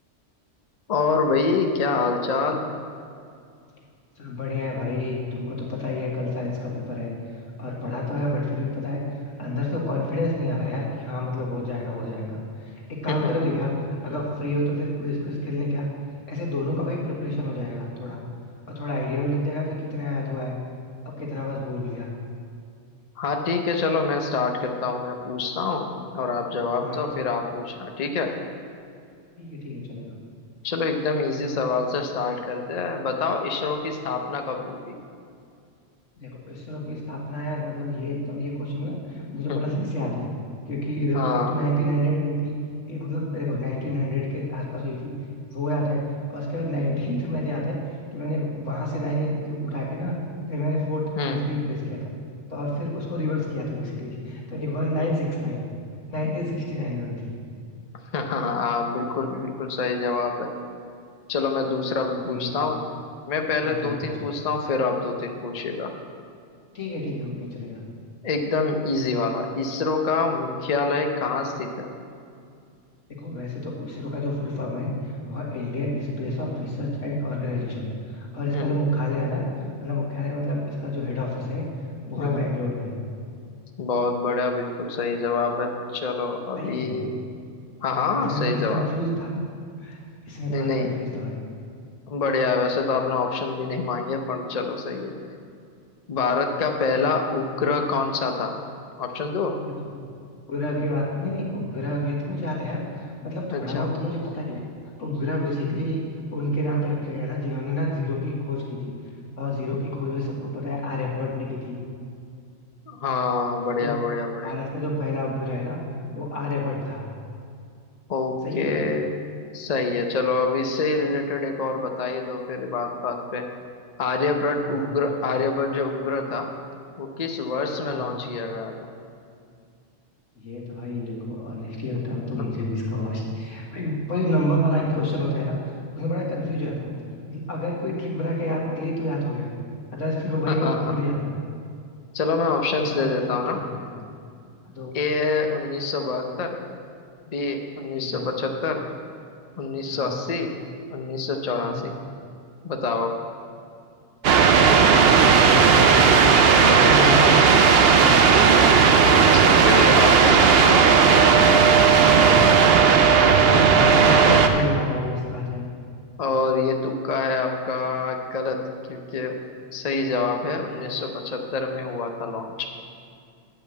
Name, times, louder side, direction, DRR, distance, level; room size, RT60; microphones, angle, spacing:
voice 1, 0.9-2.7 13.1-13.4 23.2-28.4 30.6-34.9 39.5-39.6 41.1-41.5 51.2-51.4 55.0-55.1 58.1-60.5 61.3-62.8 63.3-65.9 68.2-71.9 78.5-78.8 82.2-82.5 83.8-87.1 87.8-88.9 90.5-90.9 92.1-95.1 96.1-98.5 99.0-99.6 103.5-103.9 112.9-114.5 118.1-119.1 119.5-123.5 124.0-126.5 127.0-128.9 140.5-140.9 142.1-143.6 144.9-146.6 147.3-148.8 149.6-150.6 150.9-151.9 152.6-153.1 156.6-156.9 159.3-160.9 164.1-164.5 166.2-168.6 168.9-169.4 169.7-172.7, left 4 dB, 40° left, 4 dB, 0.7 m, -26 dB
voice 2, 4.2-7.1 7.6-9.0 9.4-13.7 14.0-15.9 16.3-18.2 18.7-20.6 21.1-22.1 26.8-27.0 29.4-30.1 36.2-40.3 40.7-42.5 42.9-45.1 45.5-46.0 46.3-47.8 48.1-50.1 50.5-52.1 52.5-55.6 56.1-57.3 59.3-59.4 62.3-62.5 63.6-64.0 66.7-67.8 73.2-79.4 79.8-81.7 82.1-82.9 86.6-86.9 88.2-89.4 89.8-90.0 90.2-91.4 99.6-100.0 100.5-104.6 105.0-106.0 106.3-108.9 109.4-111.8 113.8-114.0 114.4-115.8 116.1-117.1 118.4-118.7 124.6-124.9 127.8-128.2 130.4-135.6 136.0-137.0 137.3-139.5 139.9-141.3 142.8-143.1 143.5-143.9 144.6-145.0 147.9-148.3 149.9-150.2 151.6-151.8 154.5-156.1 156.7-157.7 157.9-158.3 162.0-162.6 162.8-164.0 164.3-165.6, left 1 dB, 85° left, -3 dB, 2.1 m, -28 dB
sound 1, 154.2-164.5, right 6 dB, 60° right, 0.8 m, -15 dB
9.3 x 5.5 x 8.0 m, 2.3 s
omnidirectional pair, 1.3 m